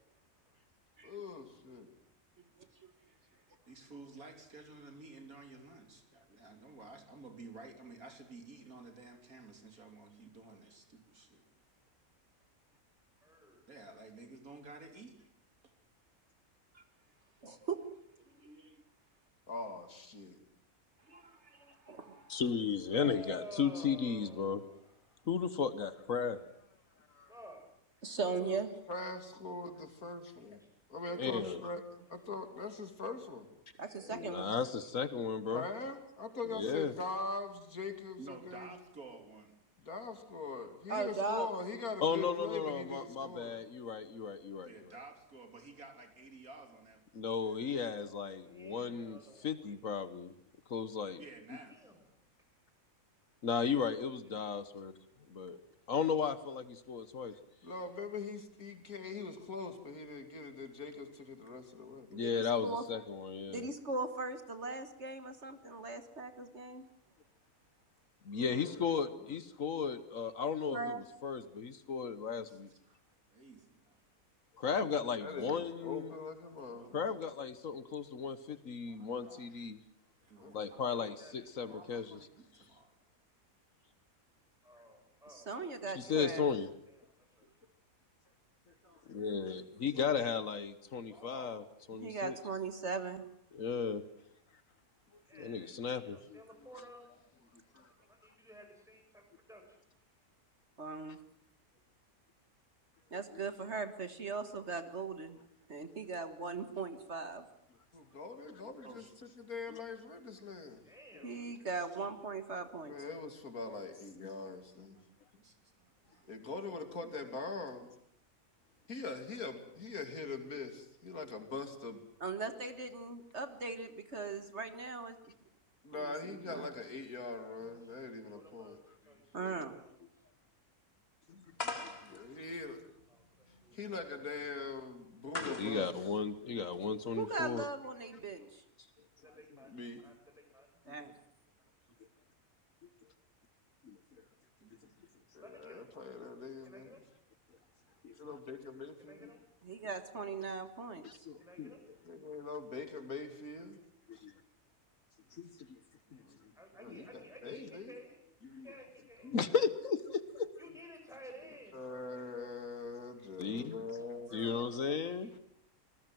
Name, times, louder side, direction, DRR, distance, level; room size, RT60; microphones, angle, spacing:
voice 1, 1.0-1.9 19.5-20.4 28.2-28.6 28.9-30.6 30.9-31.8 32.1-33.5 35.5-38.7 39.8-43.6 57.6-62.1 68.3-68.8 69.2-69.3 75.2-77.0 80.4-80.7 80.9-81.1 107.9-110.8 112.9-115.0 116.3-117.9 118.9-122.0 125.8-128.8 132.0-132.9 133.7-135.9 138.8-138.9 139.7-140.0 145.3-147.0 148.1-149.2 152.1-153.8 154.1-154.3 156.2-156.4 156.8-157.9 161.7-164.3, left 3 dB, 85° left, 7 dB, 3.2 m, -43 dB
voice 2, 3.7-11.4 13.7-15.3 15.6-15.7 38.2-39.6 44.6-47.0 47.4-47.9 51.2-51.8 71.9-72.1 72.4-73.0 73.3-74.0 76.7-77.4 78.8-79.5 80.2-80.8 81.7-83.0 108.8-109.1 111.8-112.1 114.9-116.3 117.0-117.1 144.6-145.0 163.4-163.5, right 3 dB, 75° right, 6 dB, 3.9 m, -53 dB
voice 3, 13.2-13.7 22.9-25.3 27.1-27.7 28.0-28.1 32.4-32.7 33.8-34.3 35.5-36.0 48.4-50.0 51.7-52.0 54.2-54.4 65.5-65.7 80.4-81.3 81.6-81.8 84.6-85.5 86.0-87.5 89.4-89.6 90.4-90.5 91.1-91.9 95.2-97.8 98.1-99.8 110.8-111.4 127.6-129.2 129.5-129.9 133.1-134.2 138.1-138.4 139.2-140.8 145.4-145.9 146.6-147.1 149.0-149.5 151.4-151.9 156.5-158.2 158.6-159.4 160.6-162.3 164.3-165.4, equal, ahead, 3 dB, 6.5 m, -55 dB
voice 4, 17.4-17.8 18.4-18.8 21.1-22.4 28.0-28.7 33.8-34.5 40.9-41.5 62.1-62.8 63.5-66.9 70.7-71.0 85.3-86.5 91.9-93.3 100.8-101.2 103.1-105.4 105.7-107.5 111.2-112.9 122.2-125.2 125.9-126.7 129.3-129.8 137.2-138.6 140.9-141.2 149.7-151.1, right 4 dB, 50° right, 9 dB, 1.9 m, -39 dB
voice 5, 22.3-24.6 25.3-26.5 27.1-27.3 31.1-31.6 34.1-35.7 36.5-36.9 42.0-44.7 47.1-50.3 50.7-51.2 53.4-54.9 55.3-55.6 55.9-57.4 62.1-63.7 68.2-72.7 74.6-76.1 76.9-79.8 80.5-82.2 85.9-86.7 89.1-91.6 91.9-92.4 93.5-94.0 95.3-96.4 109.7-109.8 129.4-129.5 131.3-132.2 135.4-137.7 143.8-144.0 148.0-148.3 151.0-151.7 154.1-154.3 155.4-155.7 156.1-156.2 156.9-157.0 158.5-158.7 159.2-160.5 163.4-163.8 164.3-165.3, left 6 dB, 65° left, 13 dB, 1.5 m, -35 dB
sound 1, 131.6-137.2, left 3 dB, 45° left, 3.0 m, -44 dB
26.5 x 19.5 x 7.7 m, 0.67 s
omnidirectional pair, 1.5 m